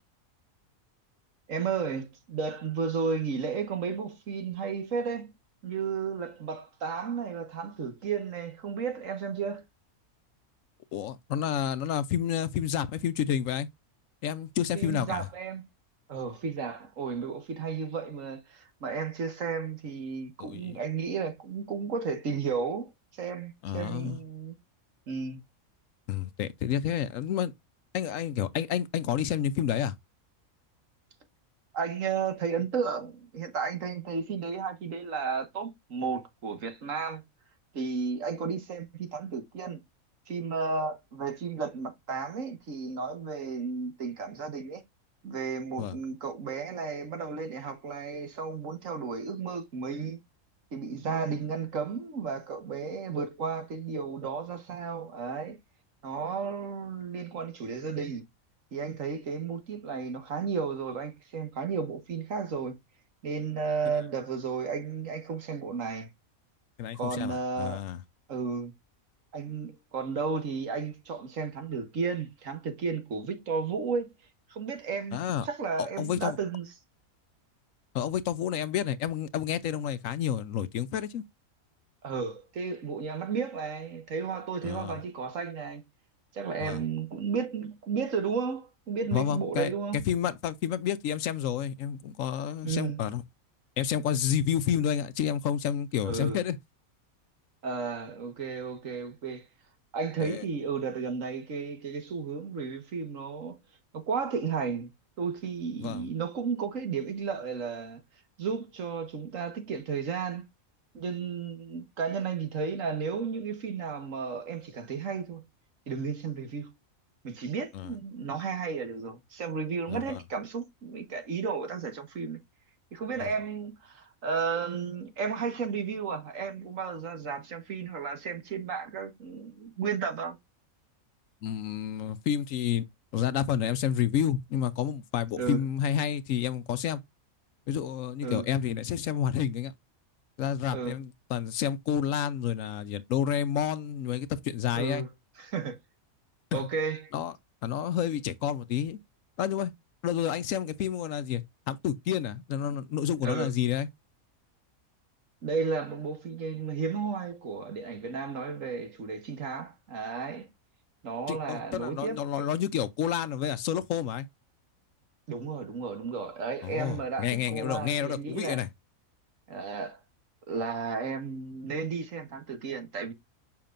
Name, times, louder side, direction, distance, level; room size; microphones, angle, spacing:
voice 1, 1.5-5.3 5.6-9.6 14.7-15.6 16.1-22.9 23.2-24.5 25.1-25.4 31.7-37.2 37.7-39.8 40.3-44.8 45.2-50.2 50.7-55.6 56.0-58.2 58.7-62.8 63.2-66.1 66.9-67.8 68.3-68.7 69.3-74.1 74.5-76.7 82.0-85.8 86.3-90.0 92.6-93.0 96.1-96.4 97.6-99.4 99.9-103.5 103.9-104.9 105.2-108.0 108.4-110.4 110.9-115.4 115.9-116.7 117.2-122.4 122.9-130.4 135.4-135.6 138.2-138.5 140.7-141.0 144.7-145.1 145.4-145.8 146.5-147.0 153.2-153.5 155.4-160.5 161.0-162.5 165.3-168.6 169.5-170.0 170.5-173.1, right 5 dB, 65° right, 1.7 m, -33 dB
voice 2, 10.9-13.7 14.2-15.3 20.4-20.8 23.6-24.2 26.1-27.5 27.9-29.9 45.8-46.0 66.8-68.0 75.1-75.5 75.8-76.4 77.9-81.2 84.6-85.0 86.6-86.8 89.1-93.2 93.8-96.6 100.2-100.4 105.8-106.1 117.7-118.0 119.9-120.2 123.2-123.3 131.4-132.8 133.1-137.0 137.7-139.7 140.4-145.0 146.5-146.6 147.1-147.3 147.6-149.0 149.4-149.7 150.0-153.9 161.3-164.3 166.6-168.7, left 9 dB, 75° left, 1.0 m, -30 dB
7.1 x 5.8 x 2.5 m
omnidirectional pair, 1.5 m